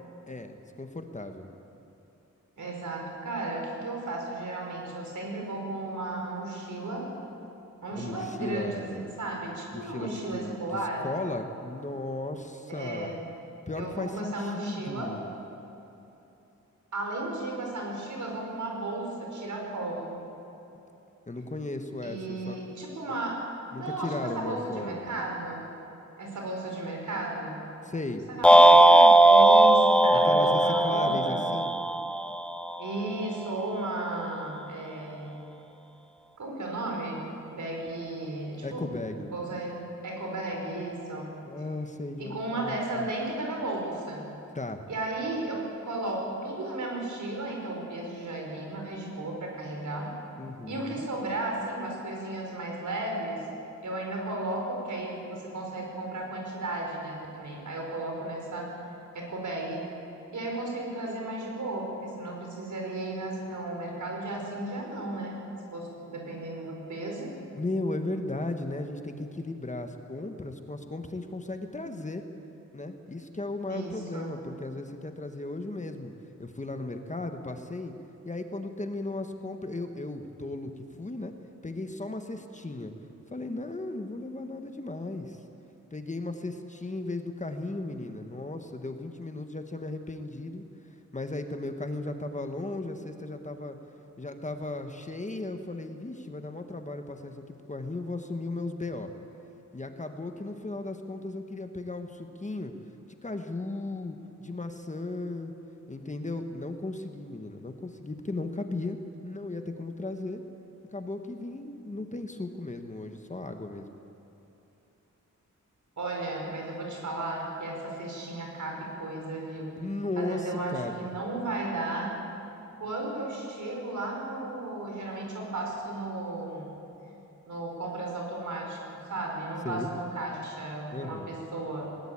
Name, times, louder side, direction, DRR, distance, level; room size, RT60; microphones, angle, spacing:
voice 1, 0.3-1.5 7.9-9.0 9.7-13.2 13.7-15.3 21.3-22.6 23.7-25.1 27.8-28.2 28.9-29.2 30.1-31.8 38.6-39.3 41.4-43.1 44.5-44.8 50.4-51.1 67.5-72.2 72.7-76.1 76.4-77.9 78.2-81.3 81.6-82.9 83.3-85.4 85.9-90.6 91.1-93.8 94.2-97.4 97.7-99.1 99.7-102.7 103.2-105.5 105.9-109.0 109.2-110.4 110.9-114.0 119.8-121.0 129.6-129.9 130.9-131.3, left 2 dB, 25° left, 6 dB, 1.3 m, -36 dB
voice 2, 2.6-7.1 7.8-11.1 12.7-13.2 13.8-15.1 16.9-20.2 22.0-23.4 23.8-25.7 26.2-27.6 28.3-28.8 29.3-31.5 32.8-35.4 36.4-39.8 40.0-41.4 42.2-44.3 44.9-50.1 50.7-53.4 53.8-58.7 59.1-59.8 60.3-65.4 65.7-67.3 73.7-74.4 116.0-119.8 120.2-122.1 122.8-126.8 127.5-131.9, right 2 dB, 70° right, 0 dB, 5.3 m, -34 dB
sound 1, 28.4-32.8, right 1 dB, 5° left, 0.4 m, -18 dB
20.0 x 19.5 x 8.8 m, 3.0 s
wide cardioid pair, 155°, 30 cm